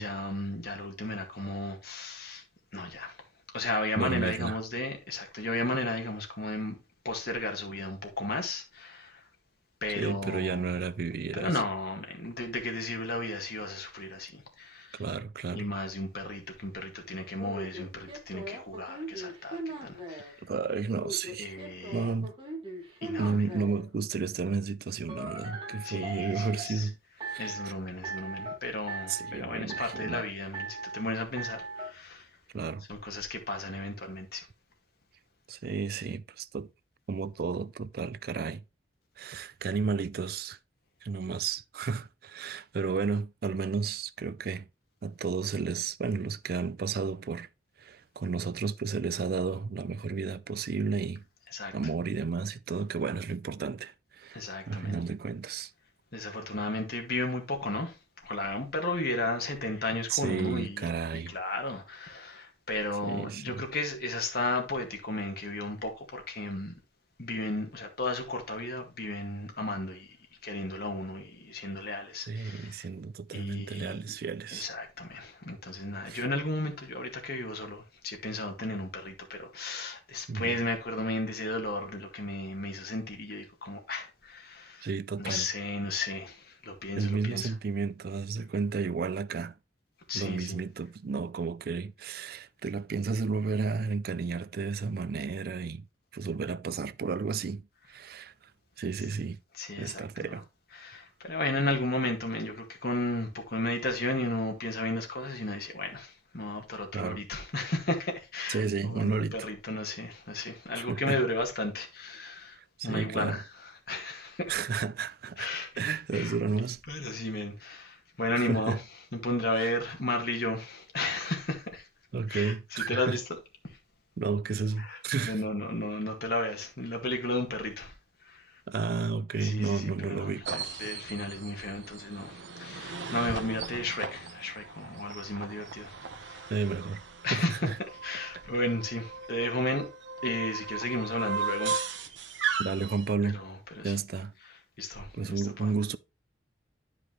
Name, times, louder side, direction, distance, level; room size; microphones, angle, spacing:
voice 1, 0.0-2.4 2.7-3.2 3.5-6.8 7.0-9.2 9.8-10.7 11.3-15.0 15.5-20.4 21.4-22.0 23.0-23.4 25.8-26.9 27.4-32.3 32.9-34.5 51.5-51.7 54.3-55.0 56.1-58.0 58.2-66.7 67.2-70.2 70.4-72.9 73.3-74.0 74.5-84.9 85.2-87.5 90.1-90.6 99.6-100.3 100.7-113.4 113.9-114.5 115.4-115.7 116.1-116.4 116.9-118.8 119.1-121.9 122.3-123.2 123.6-123.8 124.8-127.9 128.2-128.5 129.4-136.5 137.2-139.9 140.2-141.8 143.3-144.0 144.5-145.7, left 2 dB, 55° left, 1.9 m, -34 dB
voice 2, 4.0-4.6 10.0-11.6 14.9-15.7 20.4-21.5 21.9-22.3 23.2-27.0 27.2-27.7 29.1-30.2 32.5-32.8 35.5-36.7 37.1-38.6 39.2-40.6 41.0-44.7 45.0-47.5 47.8-51.2 51.7-55.7 60.1-61.3 63.0-63.6 72.2-74.7 76.1-76.2 80.3-80.6 84.8-85.5 87.0-89.5 90.1-95.9 96.1-98.3 98.8-99.4 99.8-100.5 106.9-107.2 108.5-109.4 110.8-111.2 112.8-113.4 114.5-115.5 115.8-116.8 118.3-118.8 119.6-119.7 122.1-123.2 124.2-125.4 128.7-130.6 136.5-137.0 137.3-137.8 142.6-143.4 143.8-144.3 145.1-146.0, right 5 dB, 55° right, 0.4 m, -32 dB
sound 1, 17.4-20.3 20.9-23.8 25.1-26.7 27.2-27.7 28.0-28.6 28.9-29.3 29.7-30.2 30.5-31.0 31.4-31.9, right 2 dB, 30° right, 2.0 m, -39 dB
sound 2, 130.5-143.1, right 5 dB, 85° right, 0.9 m, -37 dB
11.0 x 4.9 x 3.1 m
head